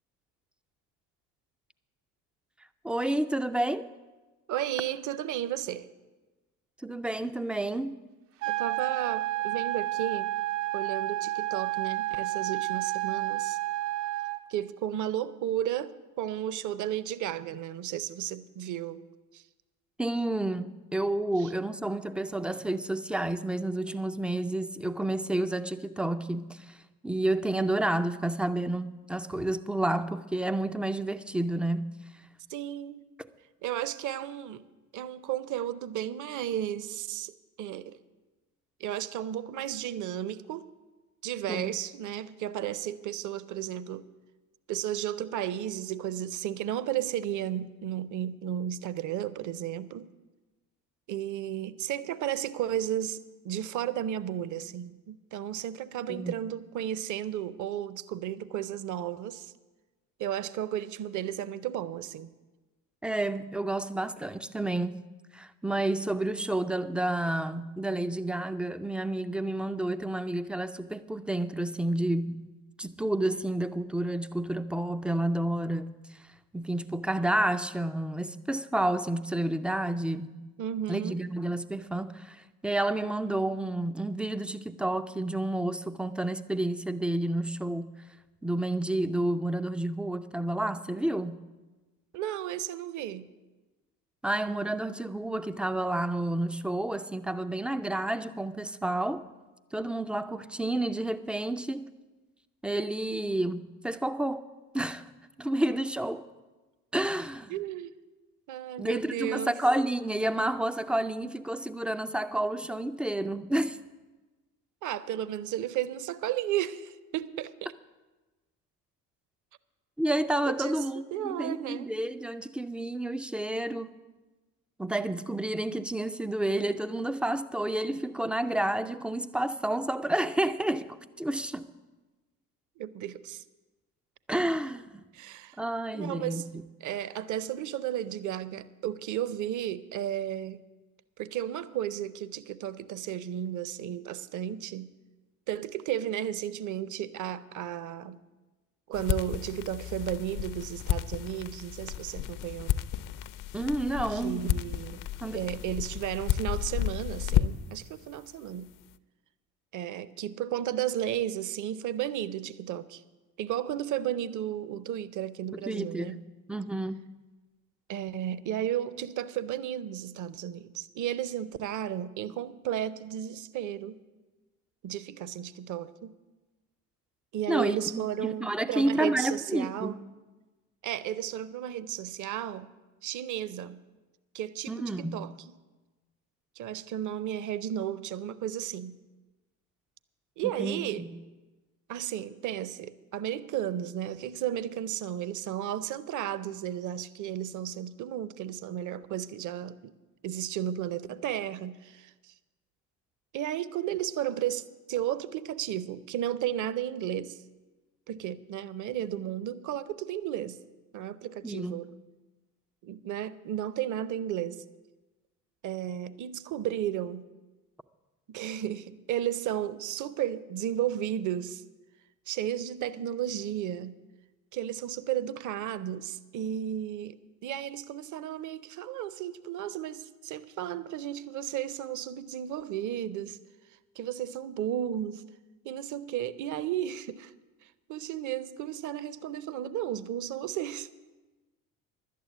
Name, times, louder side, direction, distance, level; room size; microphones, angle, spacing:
voice 1, 2.8-3.9 6.8-8.0 20.0-26.8 27.0-31.9 41.5-41.7 56.1-56.3 63.0-65.0 65.3-75.9 76.5-80.3 80.9-87.9 88.4-91.4 94.2-99.2 99.7-101.9 102.6-104.5 104.7-105.0 105.4-106.3 106.9-107.6 108.8-113.8 120.0-123.9 124.8-131.6 134.3-135.0 135.6-136.6 153.5-154.5 155.2-155.4 165.5-166.1 166.5-167.0 177.5-179.9 184.7-185.3 190.6-191.1 211.4-211.8, right 1 dB, ahead, 0.3 m, -30 dB
voice 2, 4.5-5.9 8.4-10.3 10.7-13.6 14.5-19.0 19.3-19.4 21.4-21.5 32.5-33.1 33.6-34.7 34.9-38.0 38.8-40.7 41.2-44.1 44.7-50.1 51.1-59.5 60.2-62.3 80.6-81.2 92.1-93.3 107.5-107.9 108.5-109.5 114.8-117.7 120.5-120.8 121.1-121.9 132.8-133.4 135.1-135.6 135.9-136.4 136.8-140.6 141.2-144.9 145.5-148.2 148.9-152.7 154.1-155.0 155.3-158.7 159.7-163.0 163.4-166.2 167.9-174.0 174.8-176.1 177.3-180.0 180.8-182.7 183.0-183.8 184.3-185.3 186.6-189.0 190.4-191.1 191.9-199.9 200.2-202.3 203.3-207.4 208.1-210.6 210.9-211.9 212.8-214.6 215.6-217.3 218.3-221.6 222.3-224.0 224.5-227.2 227.4-233.4 234.0-235.2 235.6-237.3 237.9-240.9, right 11 dB, 40° right, 0.7 m, -33 dB
sound 1, 8.4-14.4, right 17 dB, 70° right, 0.9 m, -30 dB
sound 2, 148.9-157.8, left 11 dB, 40° left, 0.6 m, -32 dB
12.0 x 8.5 x 8.2 m
figure-of-eight pair, 60°, 50 cm